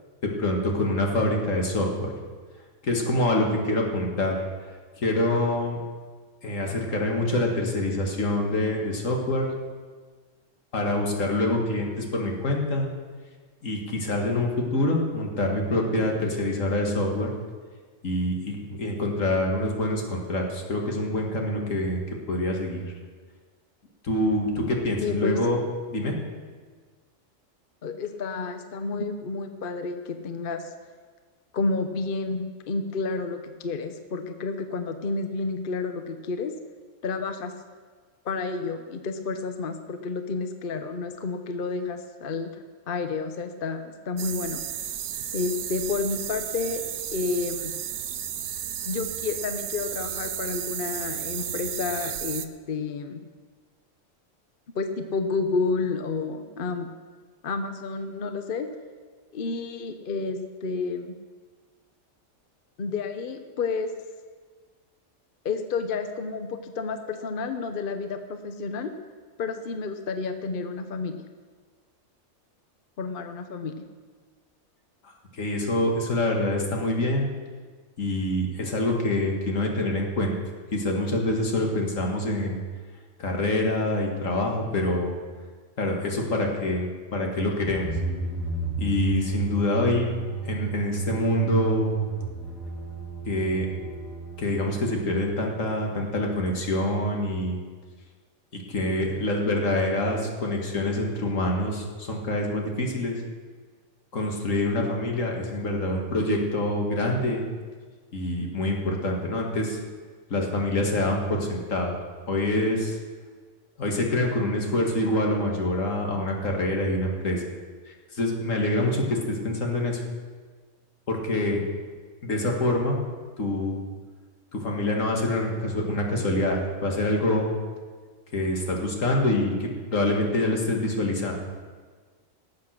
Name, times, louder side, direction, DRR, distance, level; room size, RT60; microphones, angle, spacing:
voice 1, 0.2-2.1 2.8-4.3 5.0-5.8 6.4-9.5 10.7-12.9 13.6-17.3 18.0-22.0 22.3-22.9 24.0-25.6 25.9-26.1 75.0-77.3 78.0-80.3 80.7-82.6 83.2-85.1 85.8-86.9 87.1-87.9 88.8-90.1 90.5-92.0 93.3-93.7 94.4-97.6 98.5-103.2 104.1-107.4 108.1-109.8 110.3-111.9 112.3-113.0 113.8-117.4 118.1-120.0 121.1-121.7 122.2-123.0 123.4-123.8 124.5-127.5 128.3-131.3, left 1 dB, 85° left, 1 dB, 2.3 m, -26 dB
voice 2, 25.0-25.4 27.8-30.7 31.5-36.5 37.0-37.5 38.2-42.5 42.9-44.6 45.3-46.8 47.1-47.7 48.8-53.2 54.7-56.9 57.4-58.7 59.3-61.1 62.8-63.9 65.4-68.9 69.4-71.2 73.0-73.8, left 4 dB, 50° left, 8 dB, 0.9 m, -30 dB
sound 1, 44.2-52.5, right 10 dB, 70° right, 0.9 m, -33 dB
sound 2, 87.7-96.5, right 5 dB, ahead, 2.3 m, -32 dB
18.0 x 7.5 x 6.4 m, 1.5 s
omnidirectional pair, 1.3 m